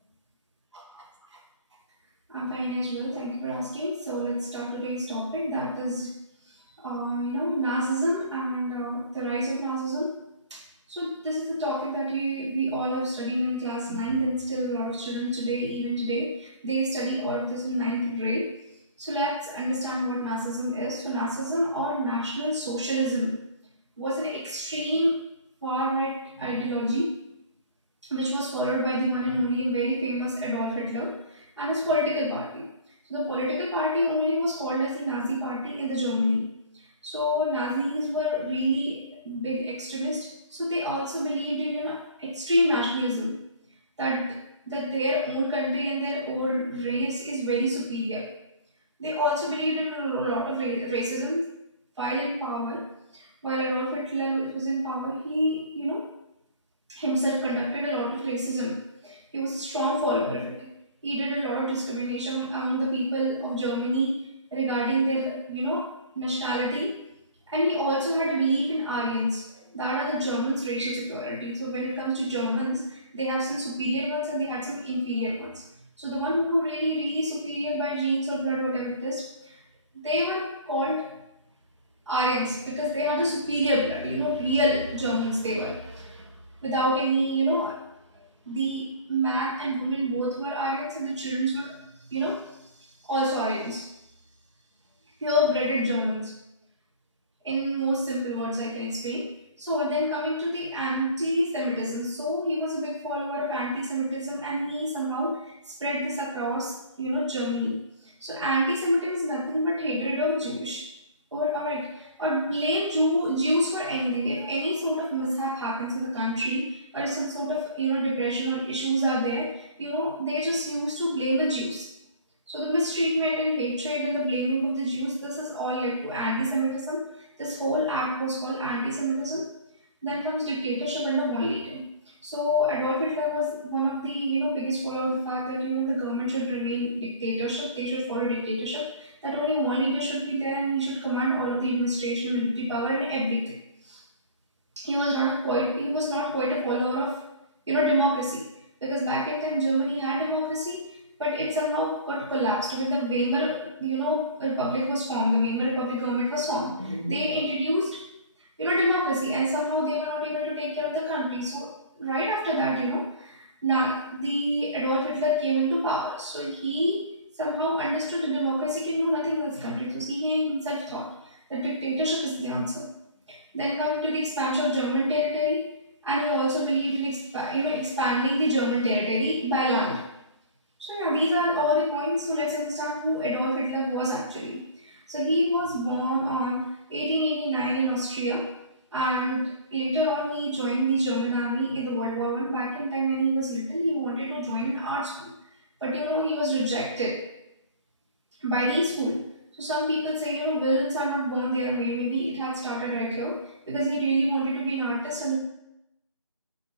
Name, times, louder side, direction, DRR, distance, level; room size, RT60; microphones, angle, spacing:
voice 1, 0.7-1.0 2.3-6.2 6.8-10.2 10.5-10.6 10.9-18.5 19.0-23.4 24.0-25.2 25.6-27.2 28.0-32.7 33.1-36.5 37.0-43.4 44.0-44.4 44.7-48.3 49.0-51.4 52.0-52.9 53.1-56.1 56.9-60.7 61.0-64.2 64.5-67.0 67.5-75.7 76.0-79.6 80.0-81.1 82.1-86.3 86.6-87.8 88.5-91.8 92.1-92.4 93.0-93.9 95.2-96.4 97.4-99.3 99.6-107.8 108.2-110.9 111.3-121.9 122.5-127.1 127.4-129.5 130.0-131.8 132.2-143.6 143.9-144.0 144.8-147.2 147.7-148.5 148.8-158.0 158.6-161.7 162.0-167.1 167.4-171.1 171.5-172.9 173.3-175.7 176.0-180.0 180.8-188.5 188.9-195.3 195.8-197.2 198.4-199.2 199.5-205.4, equal, 60° right, 0 dB, 0.6 m, -27 dB
4.2 x 2.5 x 2.8 m, 0.85 s
figure-of-eight pair, 170°, 17 cm